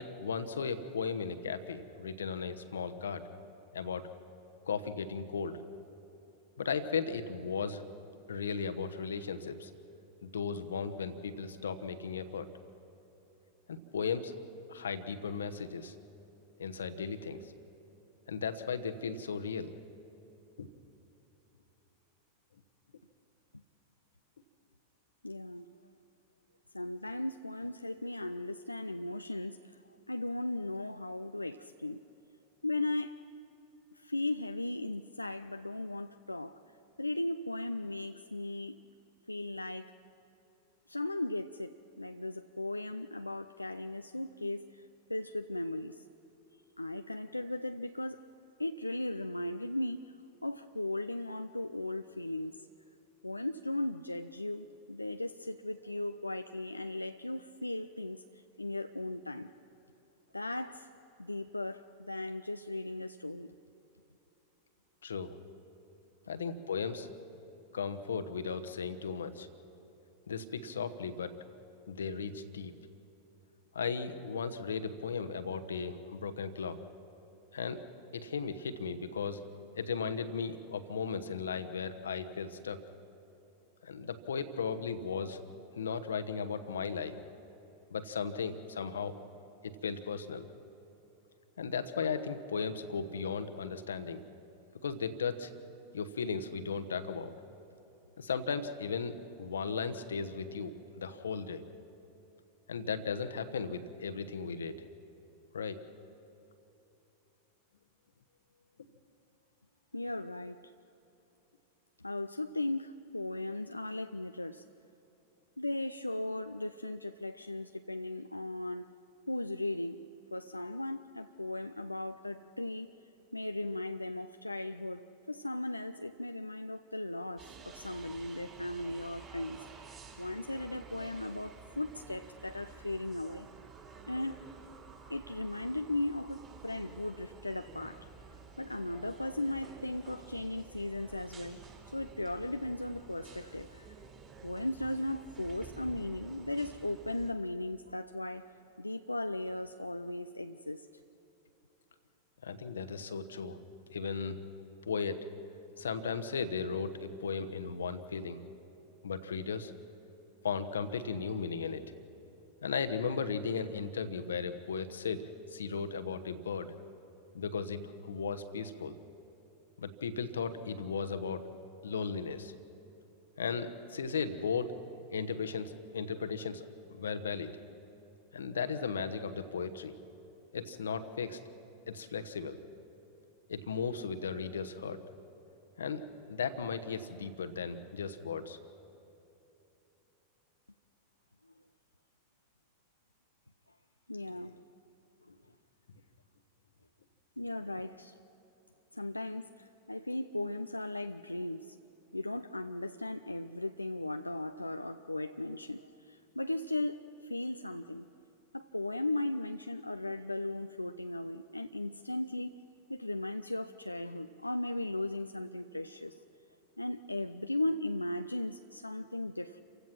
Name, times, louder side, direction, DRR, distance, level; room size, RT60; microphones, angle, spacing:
voice 1, 0.0-3.2 3.7-4.1 4.7-5.6 6.6-7.8 8.3-9.7 10.2-12.5 13.7-14.3 14.7-15.9 16.6-17.5 18.3-19.7 20.6-20.7 65.0-65.4 66.3-67.1 67.7-69.5 70.3-71.4 71.9-72.7 73.7-76.8 77.5-77.8 78.1-79.4 79.7-82.8 83.8-85.4 85.7-87.2 87.9-89.2 89.6-90.5 91.6-94.2 94.8-95.5 95.9-97.3 98.2-101.6 102.7-104.9 105.5-105.8 152.4-153.6 153.9-154.4 154.9-155.3 155.8-158.4 159.0-159.7 160.4-161.8 162.6-166.7 167.3-169.0 169.8-171.5 171.8-172.5 173.4-174.7 175.1-176.6 176.9-177.6 178.3-179.9 180.5-181.4 181.9-182.6 183.5-185.0 185.8-188.6, left 5 dB, 70° left, 9 dB, 1.1 m, -36 dB
voice 2, 25.2-25.7 26.7-29.8 30.1-32.0 32.6-33.2 33.9-36.6 37.0-38.8 39.3-39.9 40.9-46.0 46.8-48.2 48.6-50.1 50.4-52.7 53.2-59.5 60.3-60.9 61.2-63.5 109.9-110.6 112.0-114.6 115.6-118.9 119.3-120.0 120.3-122.9 123.3-129.7 130.2-133.5 134.1-134.4 135.1-138.1 138.6-141.6 141.9-143.9 144.4-150.9 191.4-191.5 194.1-194.6 195.2-195.4 197.4-198.1 198.9-201.8 202.1-208.1 208.5-212.6 212.9-216.2 216.8-219.6, left 1 dB, 85° left, 8 dB, 0.4 m, -37 dB
sound 1, 127.4-147.3, right 5 dB, 25° right, 4.5 m, -52 dB
28.5 x 16.0 x 6.0 m, 3.0 s
figure-of-eight pair, 90°, 0 cm